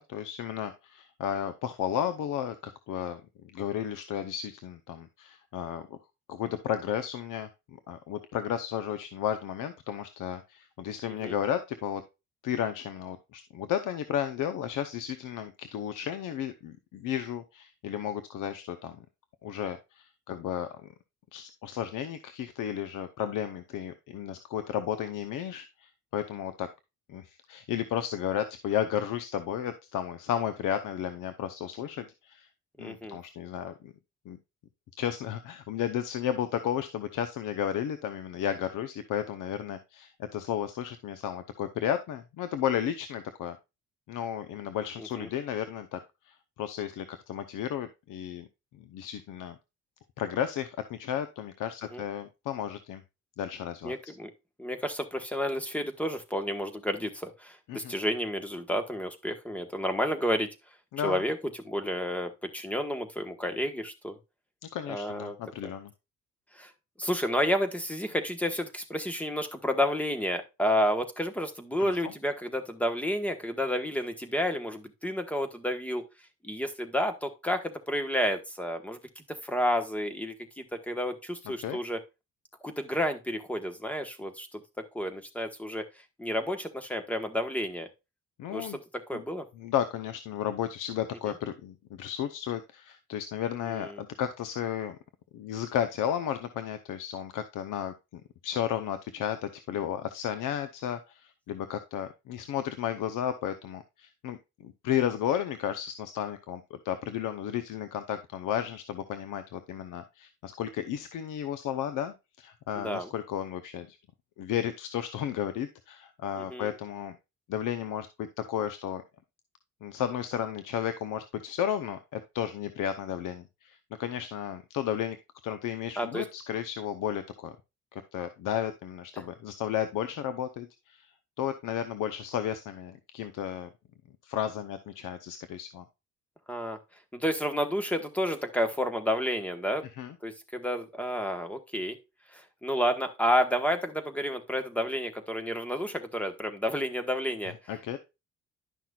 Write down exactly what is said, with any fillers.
То есть именно, а, похвала была, как бы говорили, что я действительно там, а, какой-то прогресс у меня. М, а, вот прогресс тоже очень важный момент, потому что вот если мне Мгм. говорят, типа, вот ты раньше именно вот, ш- вот это неправильно делал, а сейчас действительно какие-то улучшения ви- вижу, или могут сказать, что там уже как бы м, с- осложнений каких-то или же проблем ты именно с какой-то работой не имеешь, поэтому вот так. Или просто говорят, типа, я горжусь тобой. Это там самое приятное для меня просто услышать. М, Мгм. Потому что, не знаю, м, м, честно, у меня в детстве не было такого, чтобы часто мне говорили там именно я горжусь, и поэтому, наверное, это слово слышать мне самое такое приятное. Ну, это более личное такое. Ну, именно большинству Мгм. людей, наверное, так просто если как-то мотивирует и действительно прогресс их отмечают, то, мне кажется, Мгм. это поможет им дальше Мне к развиваться. м мне кажется, в профессиональной сфере тоже вполне можно гордиться Мгм. достижениями, результатами, успехами. Это нормально говорить Да, человеку, тем более подчиненному, твоему коллеге, что, ну, конечно, да, а, это определенно. Слушай, ну а я в этой связи хочу тебя все-таки спросить еще немножко про давление. А, вот скажи, пожалуйста, было ли у Хорошо. тебя когда-то давление, когда давили на тебя, или, может быть, ты на кого-то давил? И если да, то как это проявляется? Может быть, какие-то фразы или какие-то, когда вот чувствуешь, что Окей. уже какую-то грань переходят, знаешь, вот что-то такое, начинается уже не рабочие отношения, а прямо давление. Вот Ну, что-то такое м, было? да, конечно, в работе всегда такое Мгм. при- присутствует. То есть, наверное, М, это как-то с э, языка тела можно понять. То есть он как-то на все равно отвечает, а типа либо отстраняется, либо как-то не смотрит в мои глаза, поэтому ну, при разговоре, мне кажется, с наставником это определенно зрительный контакт, он важен, чтобы понимать вот именно, насколько искренние его слова, да, а, Да. насколько он вообще типа, верит в то, что он говорит. А, Мгм. Поэтому давление может быть такое, что, м, с одной стороны, человеку может быть все равно, это тоже неприятное давление. Но, конечно, то давление, которое ты имеешь в А, то виду, есть это, скорее всего, более такое, как-то давит именно, чтобы заставляет больше работать, то это, наверное, больше словесными какими-то м, фразами отмечается, скорее всего. А, ну, то есть равнодушие — это тоже такая форма давления, да? Мгм. То есть когда а, окей. Ну ладно, а давай тогда поговорим вот про это давление, которое не равнодушие, а которое прям давление-давление. Окей.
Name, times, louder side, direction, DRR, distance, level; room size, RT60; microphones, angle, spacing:
voice 1, 0.0-3.2 3.5-6.0 6.3-12.0 12.4-19.0 19.4-20.7 21.3-26.7 27.1-32.5 32.8-33.9 34.3-34.4 35.0-43.6 44.1-46.0 46.3-48.5 48.8-49.6 50.2-53.0 53.4-54.1 57.7-57.9 60.9-61.2 64.7-65.9 71.8-72.1 81.5-81.8 88.4-88.8 89.1-89.2 89.6-95.0 95.3-104.4 104.6-114.0 114.4-117.2 117.5-119.0 119.8-125.2 125.4-127.5 127.9-131.1 131.4-133.7 134.2-135.8 140.0-140.1 147.7-148.0, left 10 dB, 90° left, 10 dB, 0.8 m, -33 dB
voice 2, 32.8-33.2 45.0-45.3 51.9-52.0 53.8-54.3 54.6-60.5 61.0-61.4 61.6-64.1 64.9-65.4 65.6-65.7 66.6-66.7 67.0-76.0 76.4-79.0 79.4-82.0 82.6-84.6 84.9-85.8 86.2-87.9 88.5-88.8 89.1-89.5 93.7-94.0 112.8-113.1 116.4-116.7 126.0-126.2 136.5-136.8 137.1-139.8 140.2-142.0 142.3-147.5, equal, 5° left, 7 dB, 1.2 m, -30 dB
11.0 x 5.9 x 2.4 m, 0.25 s
cardioid pair, 140°, 31 cm